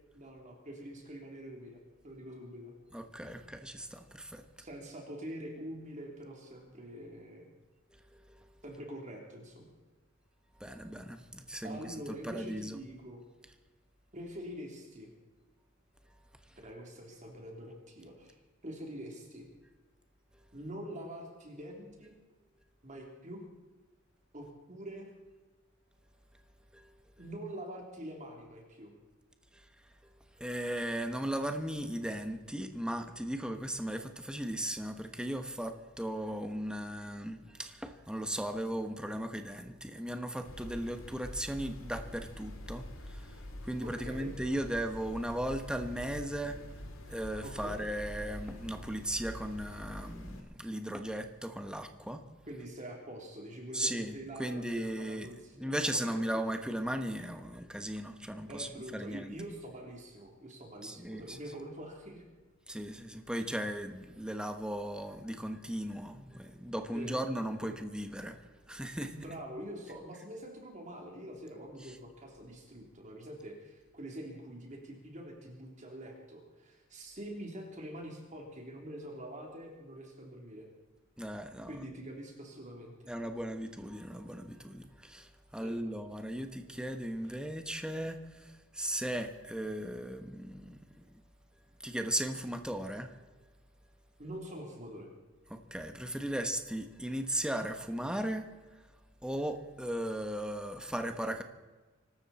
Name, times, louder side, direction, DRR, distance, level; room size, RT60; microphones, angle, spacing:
voice 1, 0.1-2.7 4.6-7.5 8.6-9.7 11.6-13.2 14.1-15.1 16.6-18.3 18.6-19.5 20.5-22.1 22.8-23.4 24.3-25.1 27.2-28.9 43.8-44.3 47.4-47.8 52.5-56.4 58.5-62.2 66.9-67.2 67.6-67.8 69.1-80.7 81.7-83.1 85.6-85.9 87.3-87.4 94.2-95.1, right 1 dB, 35° right, 1 dB, 3.2 m, -45 dB
voice 2, 2.9-4.4 8.1-8.5 10.6-11.9 12.2-12.8 26.7-26.9 30.4-43.3 43.6-46.6 47.1-52.2 53.7-54.1 54.4-55.3 55.6-59.3 60.8-61.4 62.7-68.4 68.7-69.1 81.2-81.7 83.1-91.2 91.8-93.1 95.5-98.5 99.2-101.4, right 1 dB, 5° right, 7 dB, 1.2 m, -37 dB
sound 1, 40.4-50.4, left 1 dB, 75° left, 2.3 m, -46 dB
24.5 x 13.0 x 4.3 m, 1.3 s
head